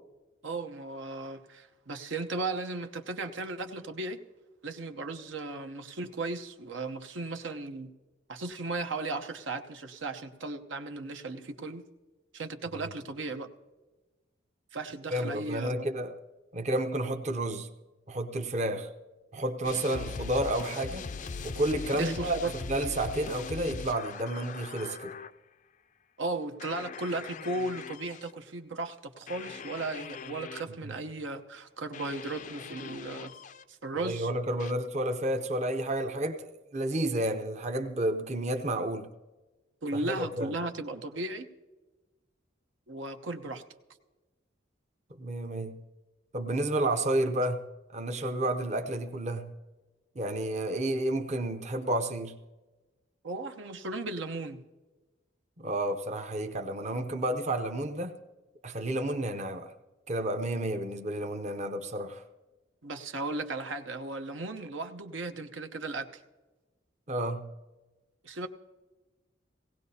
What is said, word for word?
اه ما هو- بس انت بقى لازم، انت بتاكل بتعمل اكل طبيعي، لازم يبقى رز آه، مغسول كويس، ومغسول مثلا محطوط في الميه حوالي عشر ساعات اتناشر ساعه عشان تطلع منه النشا اللي فيه كله، عشان انت بتاكل اكل طبيعي بقى، ما ينفعش تدخل فاهمك. يعني اي. انا كده انا كده ممكن احط الرز، احط الفراخ، احط مثلا خضار او حاجه، وكل الكلام تشوي ده في خضار. خلال ساعتين او كده يطلع لي ده مندي خلص كده. اه وتطلع لك كل اكل كله طبيعي، تاكل فيه براحتك خالص، ولا أي- ولا تخاف من اي كربوهيدرات في ال- في ايوه، الرز. ولا كربوهيدرات ولا فاتس ولا اي حاجه، الحاجات لذيذه يعني، الحاجات ب- بكميات معقوله. كلها فحلو كلها فعلا. تبقى طبيعي، وكل براحتك. طب مية مية. طب بالنسبه للعصاير بقى، هنشرب ايه بعد الاكله دي كلها؟ يعني ايه ايه ممكن تحبه عصير؟ هو احنا مشهورين بالليمون. اه بصراحه هيك على الليمون، انا ممكن بقى اضيف على الليمون ده، اخليه ليمون نعناع بقى كده بقى مية مية بالنسبه لي ليمون نعناع ده بصراحه. بس هقول لك على حاجة، هو الليمون لوحده بيهضم كده كده الأكل. اه. سيبك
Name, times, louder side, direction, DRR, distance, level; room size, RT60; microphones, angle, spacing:
voice 1, 0.4-4.2 4.6-7.9 8.3-11.8 12.3-13.5 14.7-15.9 22.0-22.5 26.2-33.3 33.7-34.3 39.8-41.5 42.9-43.6 48.1-48.2 53.2-54.6 62.8-66.2 68.2-68.5, right 2 dB, 80° right, 6 dB, 0.9 m, -36 dB
voice 2, 15.1-16.2 16.5-17.7 18.1-18.9 19.3-21.0 21.4-22.4 22.7-25.1 30.7-31.0 33.9-39.1 39.9-40.5 45.2-45.8 46.3-47.6 47.9-49.5 50.2-52.3 55.6-58.1 58.6-59.7 60.1-62.2 67.1-67.4, right 1 dB, 35° right, 6 dB, 0.7 m, -31 dB
sound 1, 19.6-25.3 26.6-28.3 29.3-30.6 31.9-33.6 34.6-34.7, left 5 dB, 40° left, 0.4 m, -41 dB
18.0 x 17.0 x 2.8 m, 1.2 s
head